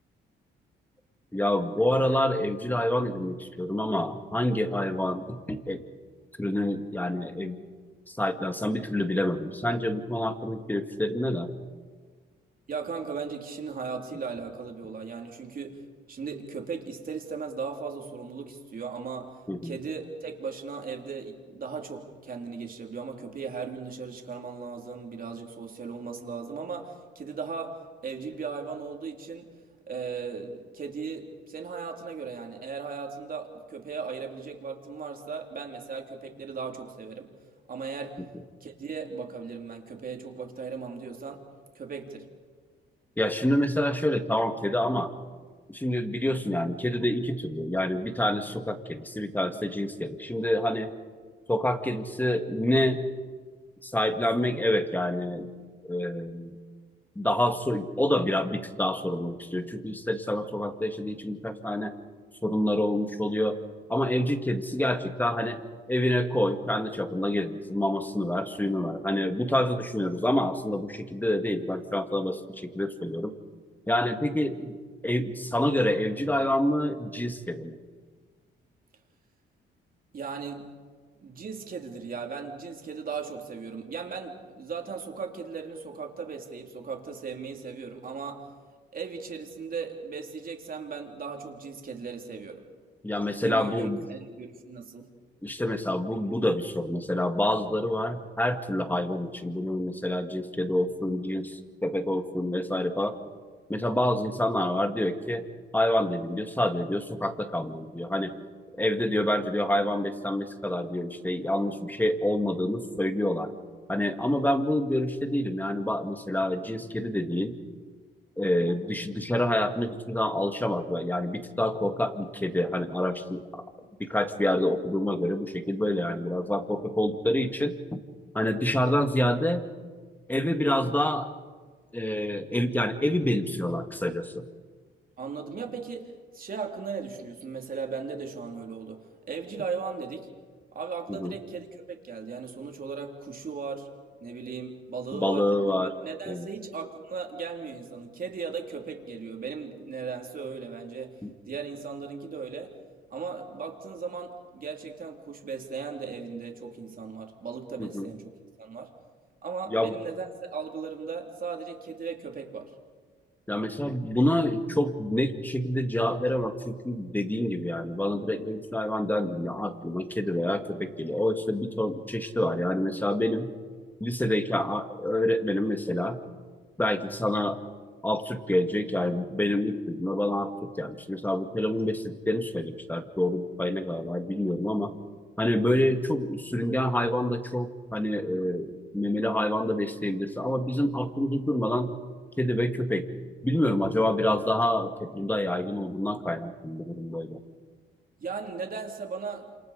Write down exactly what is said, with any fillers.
Ya bu aralar evcil hayvan edinmek istiyorum ama hangi hayvan e, türünü yani ev sahiplensem bir türlü bilemedim. Sence bu konu hakkındaki görüşlerin neler? Ya kanka bence kişinin hayatıyla alakalı bir olay. Yani çünkü şimdi köpek ister istemez daha fazla sorumluluk istiyor ama Hı hı. kedi tek başına evde daha çok kendini geçirebiliyor ama köpeği her gün dışarı çıkarman lazım, birazcık sosyal olması lazım ama kedi daha evcil bir hayvan olduğu için e, kediyi senin hayatına göre yani eğer hayatında köpeğe ayırabilecek vaktin varsa ben mesela köpekleri daha çok severim. Ama eğer kediye bakabilirim ben köpeğe çok vakit ayıramam diyorsan köpektir. Ya şimdi mesela şöyle tamam kedi ama şimdi biliyorsun yani kedi de iki türlü. Yani bir tanesi sokak kedisi, bir tanesi de cins kedi. Şimdi hani sokak kedisi ne sahiplenmek evet yani e, daha so o da biraz bir tık daha sorumluluk istiyor. Çünkü ister istemez sokakta yaşadığı için birkaç tane sorunları olmuş oluyor. Ama evcil kedisi gerçekten hani evine koy, kendi çapında gezdirsin, mamasını ver, suyunu ver. Hani bu tarzda düşünüyoruz ama aslında bu şekilde de değil. Ben şu an sana basit bir şekilde söylüyorum. Yani peki ev, sana göre evcil hayvan mı, cins kedi mi? Yani cins kedidir ya. Ben cins kedi daha çok seviyorum. Yani ben zaten sokak kedilerini sokakta besleyip sokakta sevmeyi seviyorum. Ama ev içerisinde besleyeceksem ben daha çok cins kedileri seviyorum. Ya mesela bu Bilmiyorum senin görüşün nasıl? İşte mesela bu, bu da bir sorun. Mesela bazıları var her türlü hayvan için. Bunun mesela cins kedi olsun, cins köpek olsun vesaire falan. Mesela bazı insanlar var diyor ki hayvan dedim diyor sadece diyor sokakta kalmalı diyor. Hani evde diyor bence diyor hayvan beslenmesi kadar diyor işte yanlış bir şey olmadığını söylüyorlar. Hani ama ben bu görüşte değilim. Yani ba- mesela cins kedi dediğin e, dış, dışarı hayatına hiçbir zaman alışamaz. Yani bir tık daha korkak bir kedi. Hani araştır, birkaç bir yerde okuduğuma göre bu şekilde böyle yani biraz daha korkak oldukları için hani dışarıdan ziyade eve biraz daha e, ev, yani evi benimsiyorlar kısacası. Anladım. Ya peki şey hakkında ne düşünüyorsun? Mesela bende de şu an öyle oldu. Evcil hayvan dedik. Abi Hı akla hı. direkt kedi köpek geldi. Yani sonuç olarak kuşu var, ne bileyim balığı var. Balığı var. Ama Evet. nedense hiç aklına gelmiyor insanın. Kedi ya da köpek geliyor. Benim nedense öyle bence. Diğer insanlarınki de öyle. Ama baktığın zaman gerçekten kuş besleyen de evinde çok insan var. Balık da Hı hı. besleyen çok insan var. Ama Ya benim nedense algılarımda sadece kedi ve köpek var. Ya mesela buna çok net bir şekilde cevap veremem. Çünkü dediğin gibi yani bana direkt evcil hayvan dendiğinde aklıma kedi veya köpek geliyor. O işte bir ton çeşidi var. Yani mesela benim lisedeyken a- öğretmenim mesela belki sana absürt gelecek yani benim ilk duyduğumda bana absürt gelmişti. Mesela bu kelamun beslediklerini söylemişler. Doğru payı ne kadar var bilmiyorum ama hani böyle çok sürüngen hayvan da çok hani e, memeli hayvan da besleyebilirsin ama bizim aklımızda durmadan kedi ve köpek. Bilmiyorum acaba biraz daha toplumda yaygın olduğundan kaynaklı mı bu durum böyle. Yani nedense bana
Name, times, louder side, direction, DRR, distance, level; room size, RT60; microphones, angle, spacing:
voice 1, 1.3-5.8 6.4-7.6 8.1-11.5 19.5-19.8 43.2-45.1 45.7-50.9 51.5-53.0 53.8-55.5 55.8-56.5 57.2-61.9 62.4-63.5 63.9-65.6 65.9-73.4 73.9-74.7 75.0-77.8 93.0-94.0 95.4-103.2 103.7-105.4 105.7-108.3 108.8-113.5 113.9-117.6 118.4-123.6 124.0-128.0 128.3-129.7 130.3-131.3 131.9-134.4 141.1-141.3 145.1-145.9 146.3-146.5 151.2-151.3 157.8-158.1 159.7-159.9 163.5-173.5 174.0-176.2 176.8-177.6 178.0-184.9 185.4-191.9 192.4-193.1 193.4-197.4, left 1 dB, 10° left, 6 dB, 2.1 m, -27 dB
voice 2, 12.7-19.3 19.6-27.8 28.0-29.5 29.9-37.3 37.7-38.2 38.6-41.4 41.7-42.3 80.1-80.7 81.2-88.5 88.9-92.7 93.4-95.1 118.7-118.8 135.2-140.3 140.8-143.9 144.2-145.5 145.8-151.2 151.5-152.7 153.1-158.3 158.6-158.9 159.4-162.7 198.2-199.5, right 5 dB, 45° right, 2 dB, 3.6 m, -37 dB
27.5 x 27.5 x 5.2 m, 1.5 s
cardioid pair, 90°, 20 cm